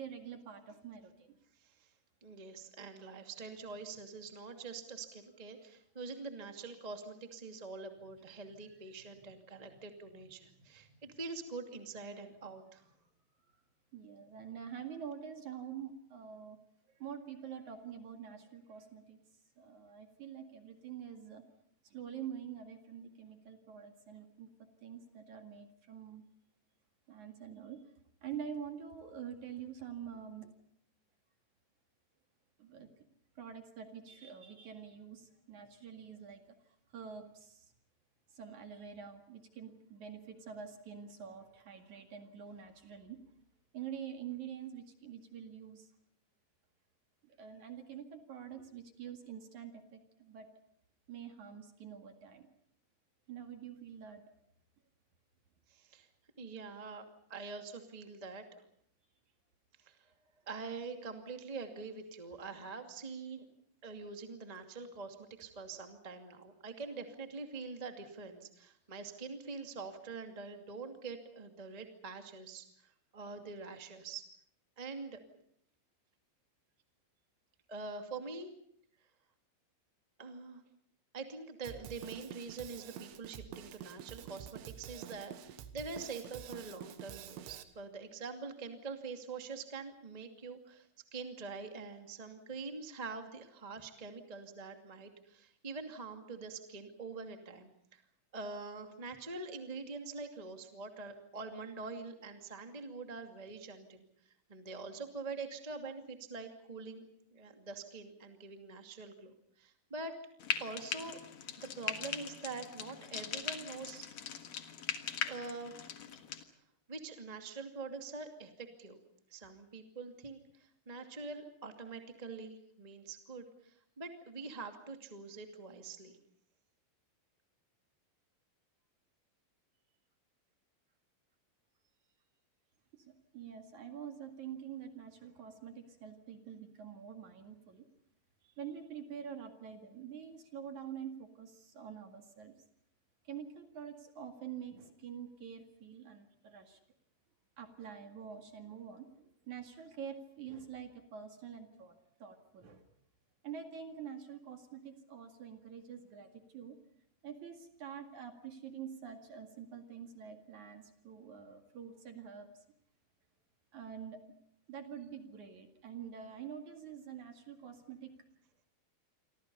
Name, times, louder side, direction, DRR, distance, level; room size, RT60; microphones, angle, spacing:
voice 1, 0.0-1.4 9.1-9.3 9.6-9.8 10.6-11.0 13.9-16.6 17.0-19.2 19.6-21.4 21.8-24.5 24.8-26.3 27.1-27.8 28.2-30.5 32.6-33.0 33.4-36.4 36.9-37.7 38.3-43.2 43.7-45.9 47.2-50.5 51.1-52.5 53.3-54.2 132.9-137.8 138.6-142.5 143.2-146.8 147.6-152.8 153.4-156.8 157.2-162.5 163.7-164.2 164.7-168.1, right 8 dB, 50° right, 6 dB, 2.8 m, -46 dB
voice 2, 1.6-1.9 2.2-12.8 55.7-56.1 56.4-58.6 59.8-60.1 60.4-63.4 63.8-74.3 74.8-75.2 77.7-78.5 80.2-80.6 81.1-98.0 98.3-110.1 110.6-111.2 111.6-114.1 114.6-114.7 115.2-116.0 116.9-119.0 119.3-126.2, right 4 dB, 30° right, 5 dB, 0.7 m, -45 dB
Drum kit, 81.6-87.6, right 10 dB, 80° right, 3.6 m, -48 dB
Frying (food), 110.4-116.4, left 7 dB, 60° left, 1.9 m, -40 dB
28.5 x 25.5 x 5.5 m, 0.66 s
omnidirectional pair, 5.5 m